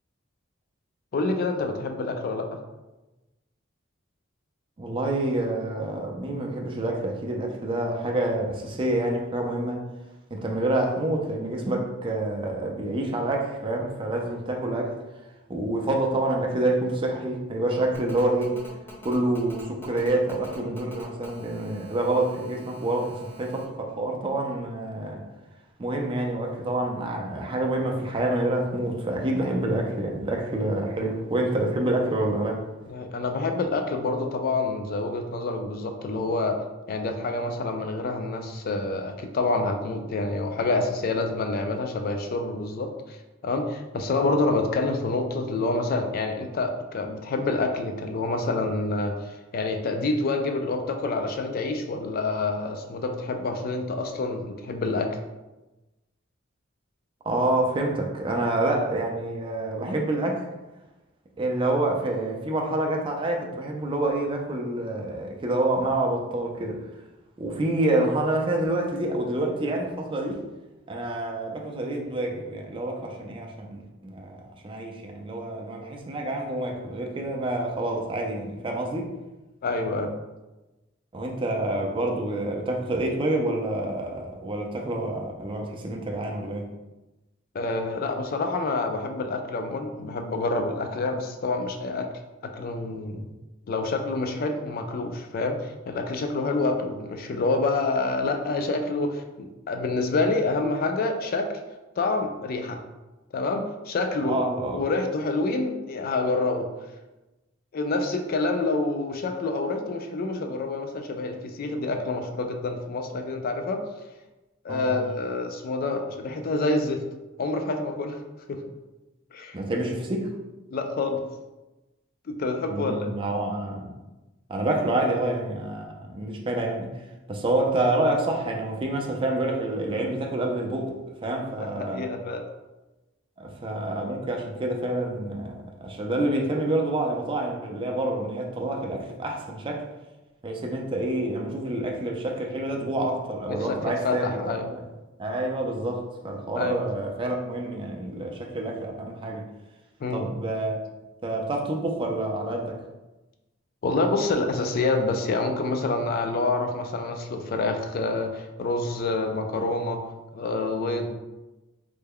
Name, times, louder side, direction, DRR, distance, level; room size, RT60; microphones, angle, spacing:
voice 1, 1.1-2.5 32.9-36.6 36.9-43.2 43.4-55.2 79.6-80.2 87.5-92.1 92.4-93.2 93.7-101.5 102.0-102.8 103.3-104.4 104.7-106.7 107.7-113.8 114.6-117.0 117.4-118.2 118.5-118.6 119.3-119.6 120.7-121.2 122.3-123.1 131.6-132.4 143.5-143.8 144.0-144.7 146.6-146.8 150.0-150.3 153.8-160.0 160.3-161.1, left 3 dB, 45° left, 5 dB, 0.3 m, -27 dB
voice 2, 4.8-9.8 10.3-15.0 15.5-18.6 19.0-25.2 25.8-32.6 57.3-60.5 61.4-66.9 67.4-70.4 70.9-79.1 81.1-86.7 104.2-104.8 114.7-115.0 119.5-120.3 122.7-123.9 124.5-126.9 127.3-132.1 133.4-139.9 140.4-144.8 145.2-149.5 150.1-150.8 151.2-152.7, right 1 dB, 25° right, 1 dB, 0.4 m, -27 dB
Telephone, 17.9-23.6, equal, 10° left, 0.7 m, -46 dB
3.3 x 2.2 x 3.5 m, 1.1 s
head